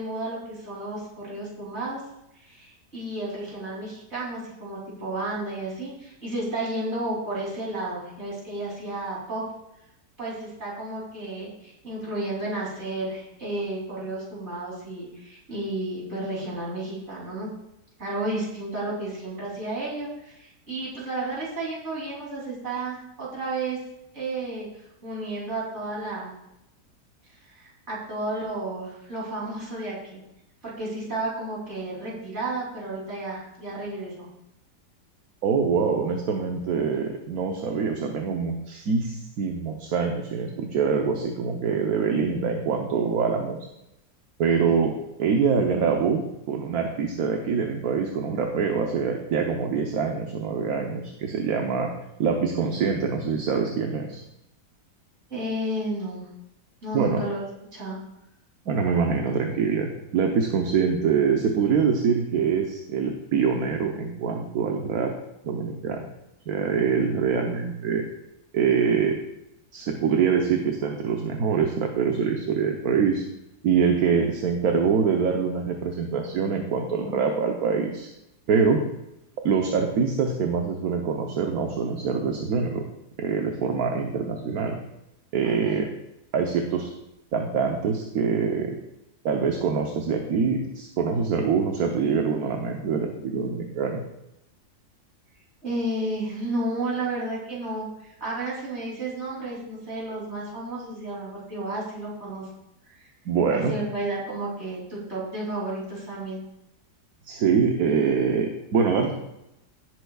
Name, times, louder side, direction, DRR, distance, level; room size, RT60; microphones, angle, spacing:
voice 1, 0.0-2.0 2.4-9.4 10.2-17.5 18.0-23.8 24.1-26.3 27.6-30.2 30.6-34.3 44.6-44.8 55.3-56.3 56.8-57.4 57.7-58.0 85.4-85.8 95.6-102.5 102.9-103.1 103.5-106.4, right 2 dB, 40° right, -5 dB, 3.5 m, -32 dB
voice 2, 35.4-43.6 44.4-44.9 45.2-51.9 52.2-54.2 56.9-57.2 58.7-65.1 65.4-66.1 66.5-68.1 68.5-69.2 69.7-73.2 73.6-78.1 78.5-78.8 79.4-82.8 83.2-84.8 85.3-85.9 86.3-86.9 87.3-88.8 89.2-94.0 103.3-103.7 107.2-109.1, right 6 dB, 65° right, 3 dB, 1.3 m, -24 dB
16.5 x 8.1 x 2.4 m, 0.86 s
omnidirectional pair, 1.8 m